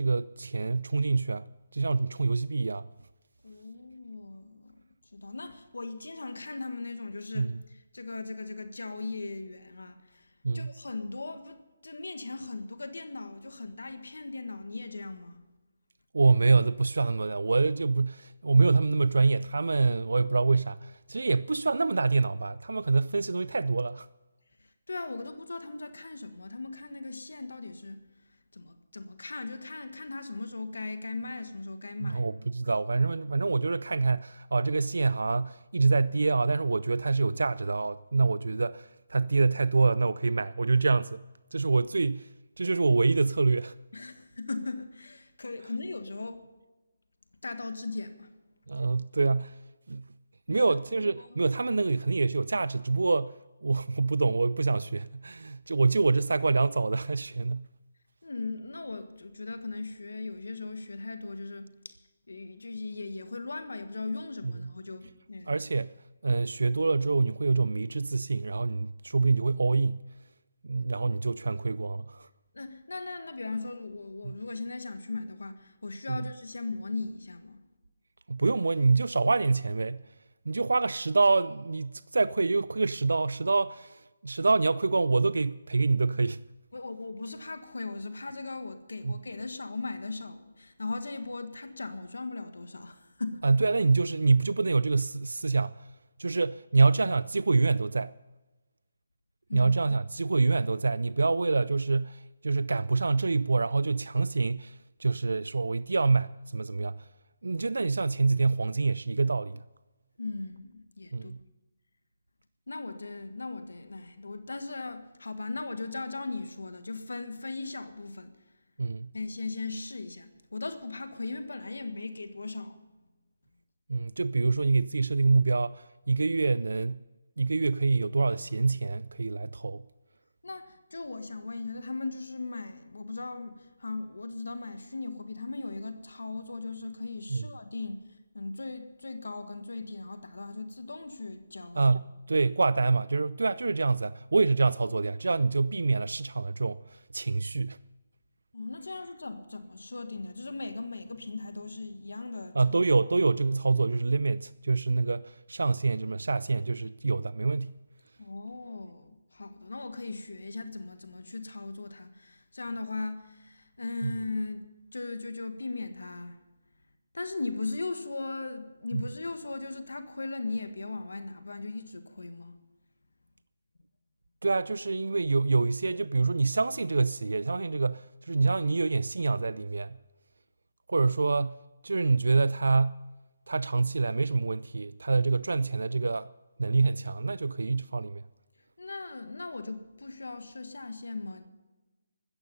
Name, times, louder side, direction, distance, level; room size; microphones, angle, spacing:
voice 1, 0.0-2.9 7.3-7.6 10.4-10.8 16.1-24.1 32.0-41.2 41.5-42.3 42.6-43.8 48.7-49.6 49.9-50.1 50.5-57.7 64.6-64.7 65.5-65.9 66.2-70.0 70.6-72.3 74.2-74.4 76.1-76.3 78.3-80.0 80.5-86.4 89.0-89.2 93.4-95.9 96.2-98.1 99.5-107.0 107.4-109.6 111.1-111.4 118.8-119.1 123.9-127.0 127.4-129.8 137.3-137.4 141.8-147.8 152.5-157.7 164.0-164.1 168.9-169.1 174.4-180.0 180.9-181.6 181.8-183.0 183.5-186.3 186.6-188.2, right 3 dB, 80° right, 0.4 m, -26 dB
voice 2, 3.4-4.8 5.1-7.5 7.9-15.4 24.9-28.0 28.5-32.3 43.9-46.4 47.4-48.3 50.5-50.7 51.0-51.3 58.2-61.9 62.3-65.5 72.5-77.6 86.7-93.4 96.3-96.4 99.5-99.7 110.2-111.3 112.7-118.3 119.1-122.8 130.4-138.0 138.3-141.9 148.5-152.6 158.2-166.4 167.1-172.6 188.8-191.5, left 3 dB, 85° left, 1.6 m, -38 dB
15.5 x 14.0 x 5.4 m
hypercardioid pair, 160°, 0 cm